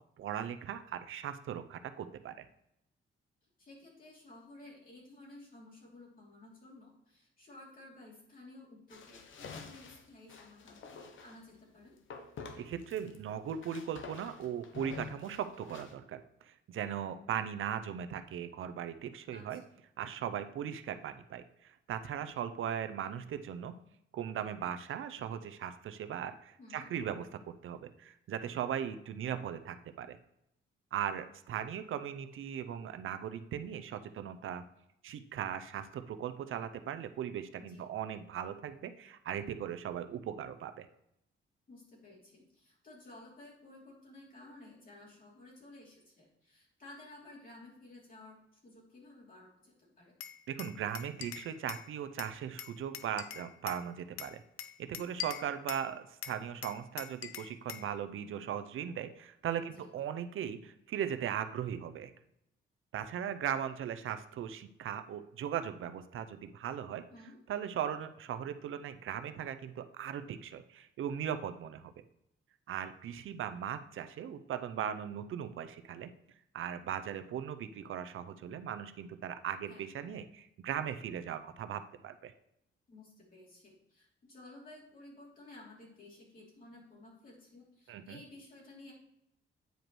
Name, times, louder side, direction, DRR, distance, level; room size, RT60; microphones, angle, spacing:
voice 1, 0.2-2.4 12.6-19.6 20.0-23.7 24.1-30.2 30.9-34.6 35.0-40.9 50.5-54.4 54.8-62.1 62.9-67.0 67.5-71.9 72.7-76.1 76.5-82.3 87.9-88.2, right 9 dB, 75° right, 10 dB, 0.5 m, -38 dB
voice 2, 3.6-12.0 19.3-19.6 26.6-26.8 37.6-37.9 41.7-50.2 59.7-59.9 67.1-67.4 79.7-79.8 82.9-88.9, left 2 dB, 40° left, -4 dB, 2.9 m, -54 dB
sound 1, 8.9-11.4 12.1-13.2 13.4-15.9, left 5 dB, 65° left, 0.9 m, -48 dB
Glass, 50.2-51.9 52.2-53.8 54.2-55.9 56.2-57.9, left 10 dB, 90° left, 0.5 m, -43 dB
9.0 x 5.0 x 3.1 m, 0.78 s
wide cardioid pair, 130°, 21 cm